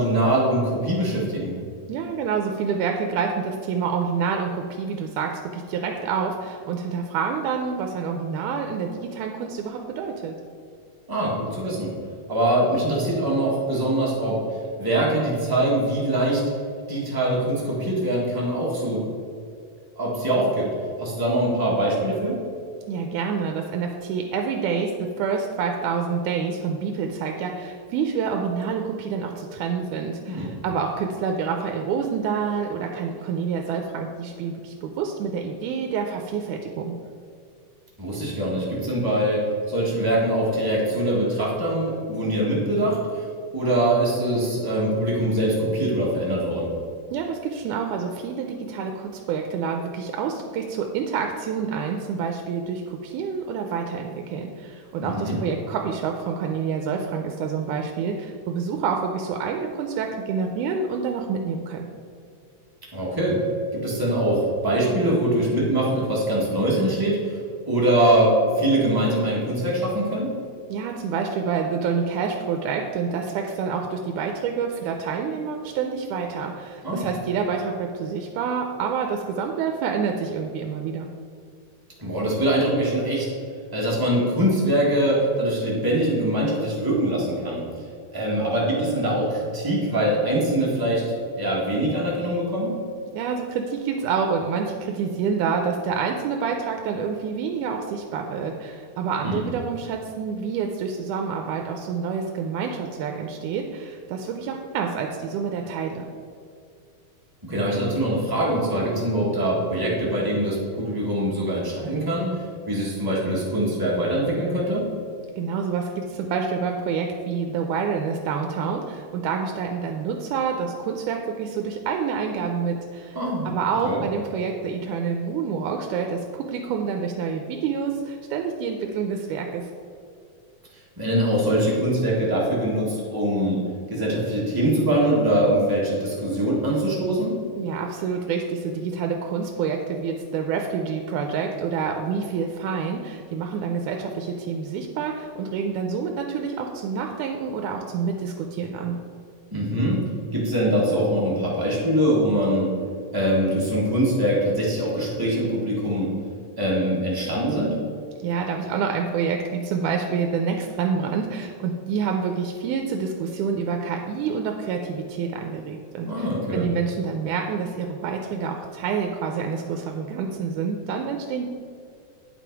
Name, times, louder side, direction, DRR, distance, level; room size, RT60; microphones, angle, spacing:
voice 1, 0.0-1.6 11.1-11.9 12.3-14.4 14.8-16.4 16.9-19.1 20.0-20.7 21.0-22.4 30.3-30.5 38.0-43.2 43.5-46.7 55.0-55.4 62.9-63.4 63.7-67.4 67.7-70.3 76.8-77.1 82.0-83.3 83.7-87.6 88.1-92.7 99.2-99.4 107.4-114.9 123.1-123.5 123.8-124.0 131.0-137.3 149.5-152.7 153.1-156.1 156.6-157.7 166.0-166.7, right 1 dB, 25° right, -5 dB, 0.4 m, -23 dB
voice 2, 1.9-10.4 22.9-36.9 47.1-61.9 70.7-81.1 93.1-106.1 115.4-123.2 123.5-129.7 137.5-149.0 158.2-166.3 166.5-171.4, right 6 dB, 85° right, 3 dB, 2.0 m, -27 dB
9.1 x 6.0 x 4.7 m, 2.3 s
omnidirectional pair, 3.6 m